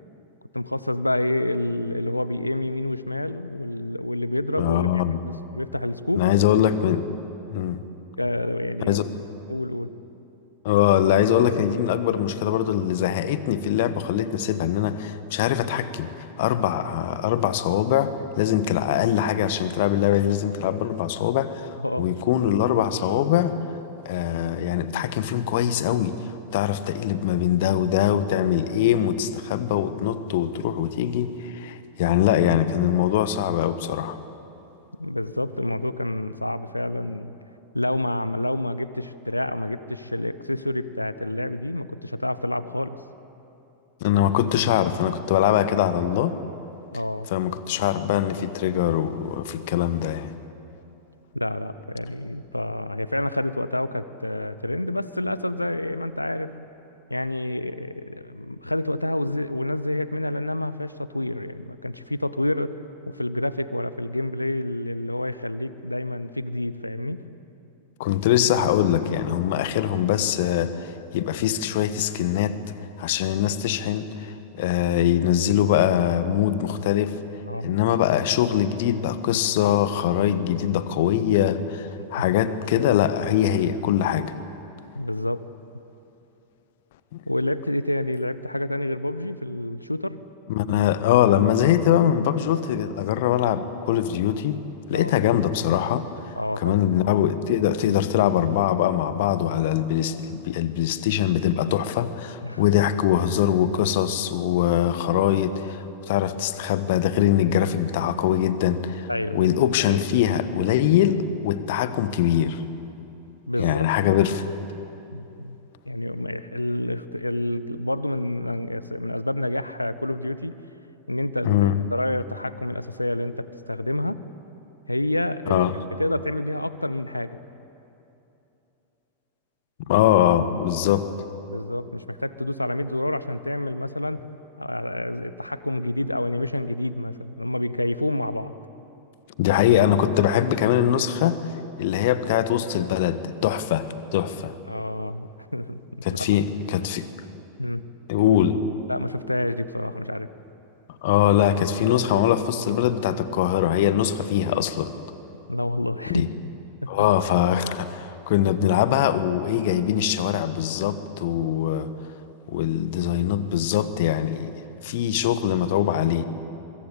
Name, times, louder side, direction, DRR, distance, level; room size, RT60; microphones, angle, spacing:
voice 1, 0.5-6.3 8.2-9.0 9.5-9.9 21.8-22.1 35.0-37.3 37.7-43.0 46.9-47.3 51.3-56.5 57.1-62.7 63.1-67.2 77.5-77.7 82.0-82.1 84.9-85.4 87.3-90.2 94.9-95.1 96.4-96.8 102.4-102.6 109.1-109.5 113.5-113.9 115.1-115.6 115.9-120.5 121.1-124.2 124.9-125.7 126.0-127.4 131.5-134.2 134.5-138.5 144.7-146.3 147.6-147.8 148.9-150.3 155.5-156.3 156.8-156.9, left 1 dB, 85° left, 15 dB, 0.8 m, -28 dB
voice 2, 4.6-5.2 6.2-7.1 7.5-7.8 8.9-9.0 10.6-23.6 24.0-26.2 26.5-34.2 44.0-46.4 47.3-50.3 68.0-72.6 73.0-77.2 77.6-84.3 90.5-94.6 94.9-96.1 96.6-112.6 113.6-114.4 121.4-121.8 125.5-125.7 129.9-131.0 139.4-141.5 141.8-144.5 146.0-147.1 148.1-148.6 151.0-154.9 156.1-156.3 156.9-161.9 162.5-164.5 164.8-166.3, left 11 dB, 55° left, 13 dB, 1.2 m, -22 dB
24.5 x 22.5 x 8.5 m, 2.9 s
figure-of-eight pair, 90°, 0 cm